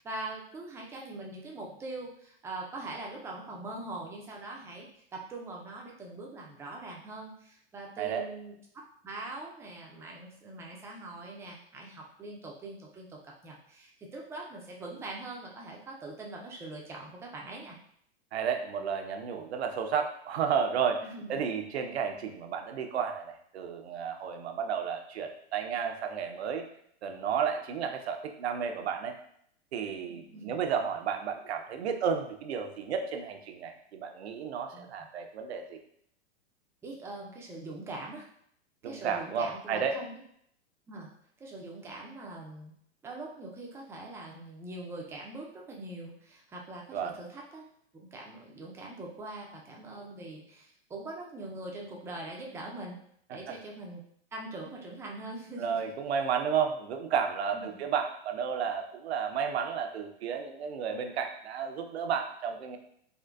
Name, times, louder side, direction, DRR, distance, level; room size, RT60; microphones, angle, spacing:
voice 1, 0.0-8.6 9.0-17.8 21.0-21.3 29.9-30.5 34.7-34.9 36.8-38.3 38.8-40.2 40.9-41.1 41.4-42.7 43.0-47.6 47.9-53.0 53.3-54.0 54.3-55.9 57.5-57.8, right 2 dB, 10° right, -1 dB, 0.3 m, -42 dB
voice 2, 18.3-26.6 27.0-29.1 29.7-35.8 38.8-40.0 46.9-47.2 53.3-53.4 55.6-62.8, right 7 dB, 75° right, 5 dB, 0.6 m, -32 dB
3.8 x 2.4 x 2.2 m, 0.68 s
hypercardioid pair, 115°, 32 cm